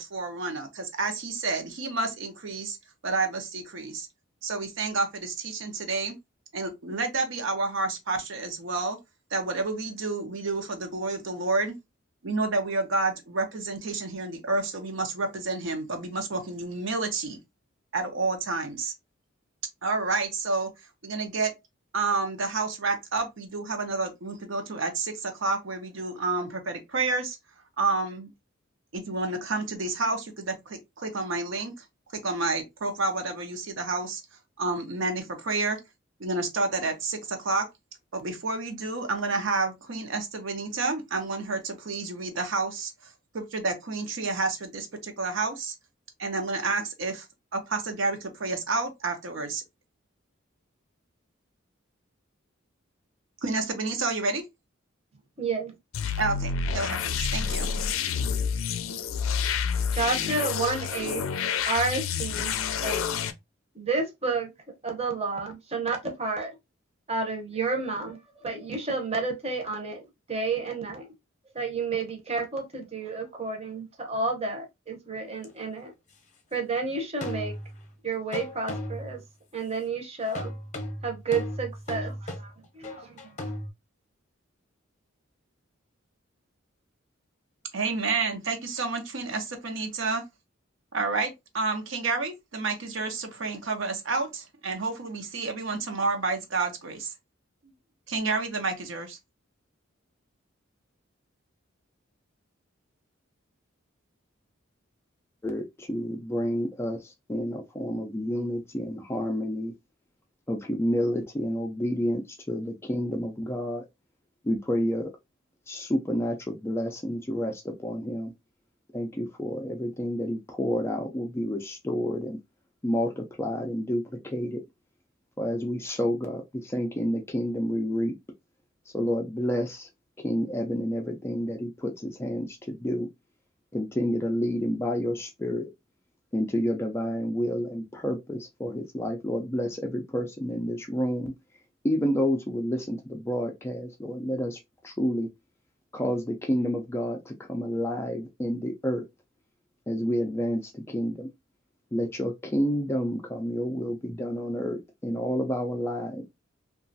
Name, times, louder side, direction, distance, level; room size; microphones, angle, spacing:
voice 1, 0.0-2.8 3.0-4.1 4.4-6.1 6.5-9.0 9.3-11.7 12.2-17.4 17.9-18.9 19.8-20.7 21.0-21.5 21.9-27.4 27.8-28.3 28.9-31.8 32.2-34.2 34.6-35.8 36.2-37.7 38.1-42.9 43.3-45.7 46.2-47.3 47.5-49.6 53.4-54.4 56.2-57.7 87.7-90.2 90.9-97.1 98.1-99.2, right 3 dB, 70° right, 0.7 m, -29 dB
voice 2, 55.4-55.7 59.9-61.3 61.6-62.5 62.8-63.1 63.7-64.5 64.8-66.5 67.1-70.0 70.3-71.1 71.5-75.9 76.5-77.5 78.0-79.2 79.5-80.5 81.0-83.2, right 4 dB, 30° right, 0.8 m, -30 dB
sound 1, 55.9-63.3, left 6 dB, 90° left, 0.4 m, -28 dB
sound 2, 75.4-75.5 77.2-77.9 78.3-79.2 80.3-83.7, left 1 dB, 35° left, 0.7 m, -36 dB
voice 3, 105.4-109.7 110.5-113.8 114.4-115.1 115.7-118.3 118.9-122.4 122.8-124.6 125.4-128.2 128.9-129.9 130.2-133.1 133.7-135.7 136.3-141.3 141.8-145.3 145.9-149.0 149.9-151.3 151.9-156.3, equal, 15° left, 0.3 m, -29 dB
2.9 x 2.3 x 2.6 m
head